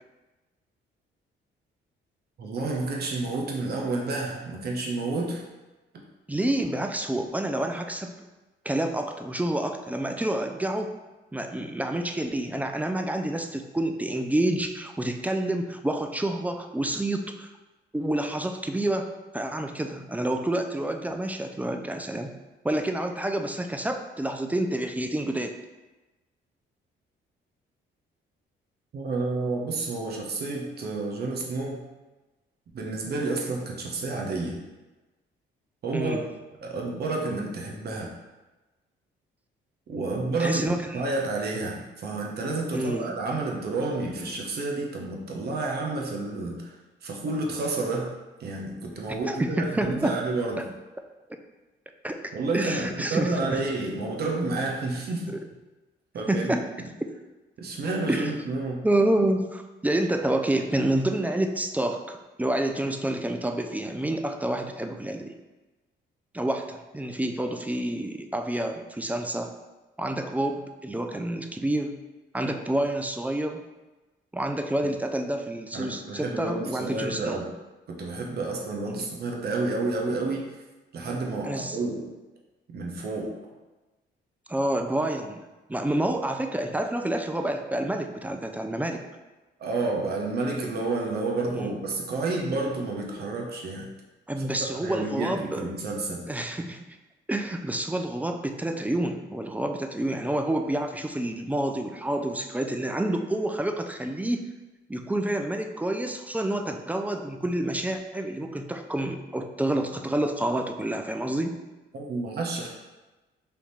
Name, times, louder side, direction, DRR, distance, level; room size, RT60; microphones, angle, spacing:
voice 1, 2.4-5.4 28.9-31.8 32.7-34.6 35.8-36.2 36.6-38.1 39.9-40.6 40.9-46.8 47.0-48.1 48.4-50.7 52.3-55.3 56.1-56.5 57.6-58.8 75.7-77.5 77.9-80.6 80.9-82.1 82.7-83.3 89.6-93.9 94.4-96.3 111.9-112.7, right 3 dB, 55° right, 0 dB, 0.9 m, -30 dB
voice 2, 6.3-8.1 8.7-10.9 11.3-17.5 17.9-22.3 22.6-25.6 35.9-36.3 40.4-41.0 42.7-43.1 49.2-50.2 50.6-50.7 52.0-53.6 56.3-56.7 57.0-57.1 58.1-58.3 58.8-65.3 66.3-69.5 70.0-72.0 72.3-73.6 74.3-77.4 78.9-79.1 81.4-81.8 84.5-85.4 85.7-89.0 91.6-91.7 94.3-95.6 96.3-96.8 97.3-104.5 104.9-111.5, right 1 dB, 10° right, 5 dB, 0.3 m, -28 dB
3.5 x 2.8 x 4.1 m, 1.1 s
cardioid pair, 90°, 20 cm